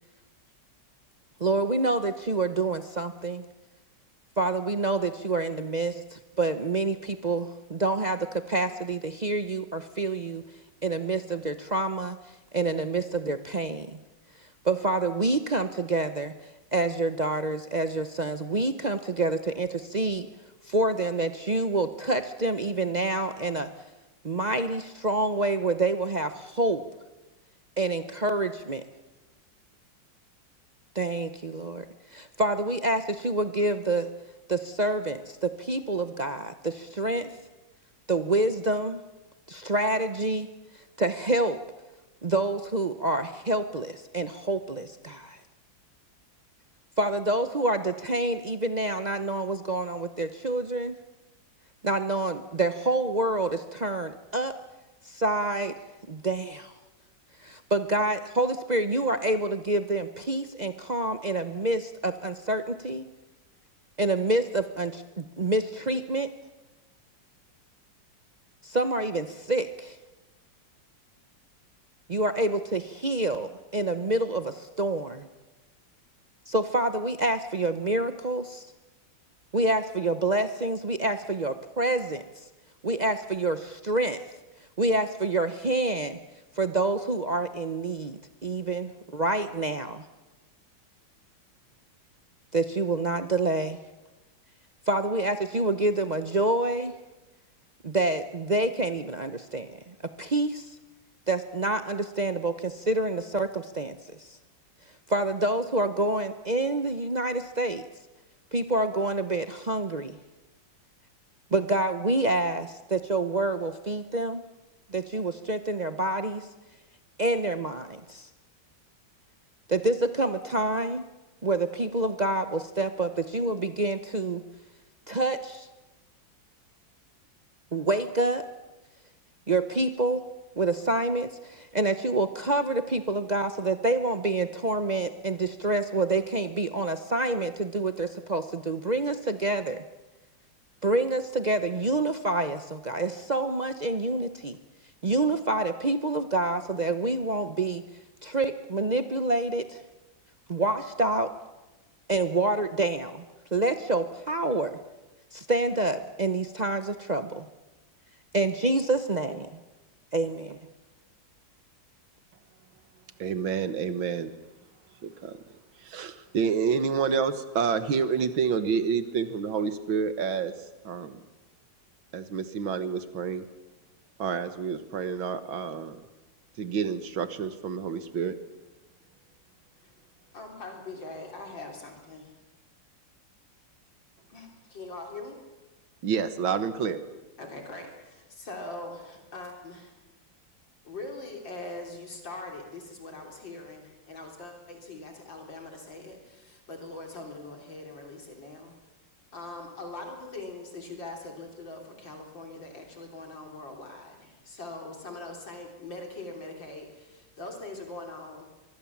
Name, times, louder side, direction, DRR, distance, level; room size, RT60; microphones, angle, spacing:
voice 1, 1.4-3.4 4.4-10.4 10.8-12.2 12.5-14.0 14.6-16.3 16.7-20.3 20.6-23.7 24.2-26.8 27.8-28.8 30.9-31.8 32.1-34.1 34.5-37.3 38.1-39.0 39.5-40.5 41.0-41.6 42.2-45.4 47.0-51.0 51.8-54.5 55.0-55.7 56.1-56.7 57.4-63.0 64.0-66.3 68.6-70.0 72.1-75.3 76.5-78.7 79.5-82.2 82.8-84.2 84.8-86.2 86.6-90.0 92.5-93.8 94.9-96.9 97.8-100.7 101.3-104.4 105.1-107.8 108.5-110.2 111.5-114.4 114.9-116.5 117.2-118.3 119.7-121.1 121.4-124.4 125.1-125.7 127.7-128.4 129.5-130.2 130.6-139.8 140.8-144.6 145.0-147.8 148.2-149.8 150.5-151.3 152.1-153.2 153.5-154.8 155.3-157.5 158.3-159.5 160.1-160.6, right 2 dB, 55° right, 9 dB, 0.4 m, -27 dB
voice 2, 163.2-164.3 165.0-165.4 165.8-171.2 172.1-173.5 174.2-176.0 176.6-178.3 186.0-187.0, right 6 dB, 90° right, 11 dB, 2.2 m, -28 dB
voice 3, 180.3-182.3 184.3-185.4 187.4-189.9 190.8-198.7 199.3-208.4, left 2 dB, 70° left, 2 dB, 4.1 m, -42 dB
24.0 x 23.0 x 7.3 m, 1.1 s
omnidirectional pair, 2.1 m